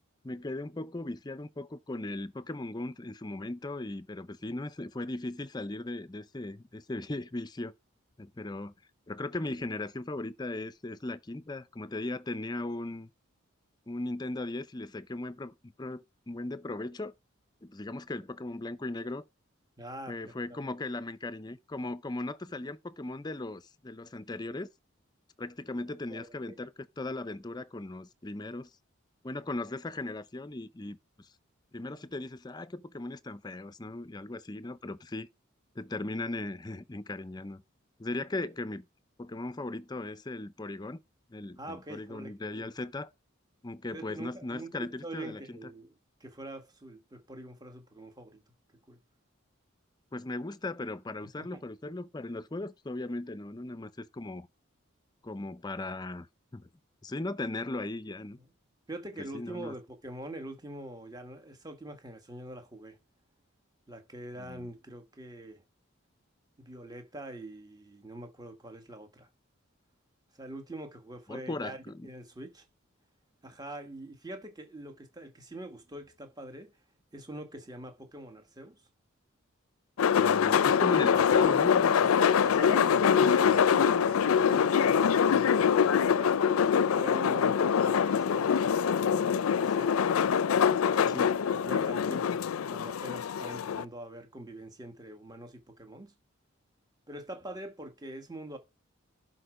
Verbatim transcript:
Me quedé un poco viciado un poco con el Pokémon Go en su momento, y, pero pues sí, no es, fue difícil salir de, de ese, de ese vicio. Eh, Pero, pero creo que mi generación favorita es, es la quinta. Como te diga, tenía un, un Nintendo diez y le saqué un buen, pro- pro- un buen de provecho. Y pues digamos que el Pokémon blanco y negro Ah, fue, fue como que la me encariñé. Como, como no te salían Pokémon de los, de los anteriores, pues prácticamente tenías que aventar que toda la aventura con los primeros. Bueno, con los de esa generación y, y pues primero sí te dices, ah, qué Pokémones tan feos, ¿no? Y algo así, ¿no? Pero pues sí, te terminan eh, encariñando. Diría que, que mi Pokémon favorito es el Porygon, el, ah, el ok, Porygon órale. de I al Z, aunque Eh, pues no, es- Nunca, no es nunca he visto a característico de alguien la quinta. que, que fuera su, el Porygon fuera su Pokémon favorito. Qué cool. Pues me gusta, pero para usarlo, para usarlo para los juegos, pues obviamente no, no, nada más es como, como para, sí, no tenerlo ahí ya, ¿no? Fíjate que el Pues sí, no, último no. de Pokémon, el último, ya, no- esta última generación ya no la jugué. La que eran, creo que Violeta y no me acuerdo cuál es la otra. O sea, el último que jugué fue Púrpura. ya en el Switch. Ajá, y fíjate que lo que está, el que sí me gustó, el que está padre, es uno que se llama Pokémon Arceus. El Pokémon el pasado, ¿no? Sí, sí, también ah, apenas están empezando a haber convivencia entre humanos y Pokémon. Pero está padre porque es mundo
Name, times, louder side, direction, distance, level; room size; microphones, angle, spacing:
voice 1, 0.2-7.7 8.2-8.7 9.1-13.1 13.9-17.1 17.6-19.2 20.1-24.7 25.4-28.7 29.2-31.3 31.7-35.3 35.8-37.6 38.0-38.9 39.2-41.0 41.3-43.1 43.6-45.7 50.1-54.5 55.2-56.3 56.5-56.7 57.0-58.4 59.3-59.7 64.4-64.7 71.3-72.1 80.2-82.0 91.1-91.3, left 2 dB, 20° left, 0.5 m, -38 dB
voice 2, 19.8-20.6 26.1-26.6 41.6-42.7 43.9-45.9 46.2-48.4 48.9-49.0 51.4-51.6 58.3-58.5 58.9-63.0 63.9-65.6 66.6-69.3 70.4-72.6 73.4-76.7 77.1-78.8 80.8-80.9 82.0-86.4 86.9-90.1 91.0-91.3 91.6-96.1 97.1-98.6, right 1 dB, 20° right, 1.5 m, -44 dB
sound 1, 80.0-93.8, left 7 dB, 90° left, 0.4 m, -24 dB
11.5 x 4.3 x 5.0 m
head